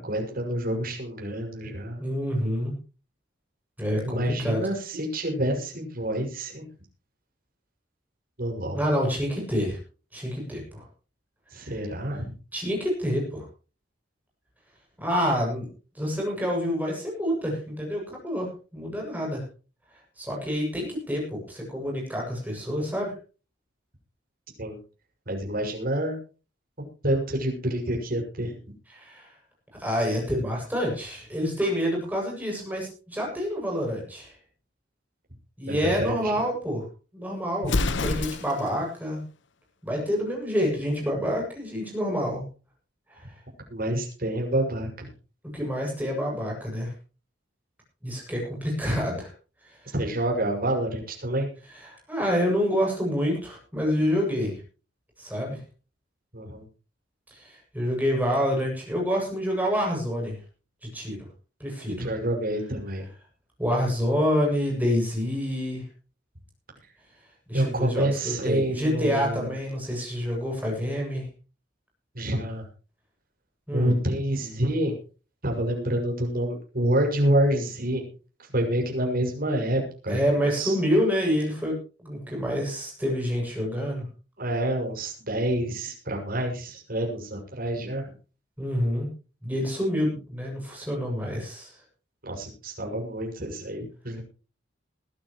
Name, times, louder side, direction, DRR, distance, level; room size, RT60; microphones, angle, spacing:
voice 1, 0.0-2.0 4.0-6.6 8.4-8.8 11.5-12.3 24.6-24.8 25.3-26.2 27.0-28.6 35.7-36.4 43.7-45.1 49.9-51.5 56.3-56.7 62.0-63.1 67.5-69.5 72.1-72.7 73.7-74.9 75.4-78.0 78.5-80.8 84.4-88.1 92.2-94.2, right 1 dB, 50° right, 1 dB, 6.5 m, -28 dB
voice 2, 2.0-2.7 3.8-4.6 8.7-9.8 10.1-10.8 11.6-11.7 12.5-13.5 15.0-15.7 15.9-19.4 20.2-23.1 28.9-29.3 29.8-34.3 35.6-36.9 37.1-39.2 39.8-42.4 43.1-43.3 45.5-46.9 48.0-49.3 49.6-49.8 51.8-54.6 55.2-55.6 57.3-60.4 60.9-61.3 61.6-62.1 63.6-65.8 67.5-71.3 73.7-73.9 80.1-81.8 82.0-84.0 88.6-89.1 89.4-91.8, equal, 10° right, -2 dB, 7.4 m, -27 dB
Explosion, 37.6-38.8, left 3 dB, 70° left, 0.9 m, -27 dB
21.0 x 13.0 x 3.2 m, 0.35 s
head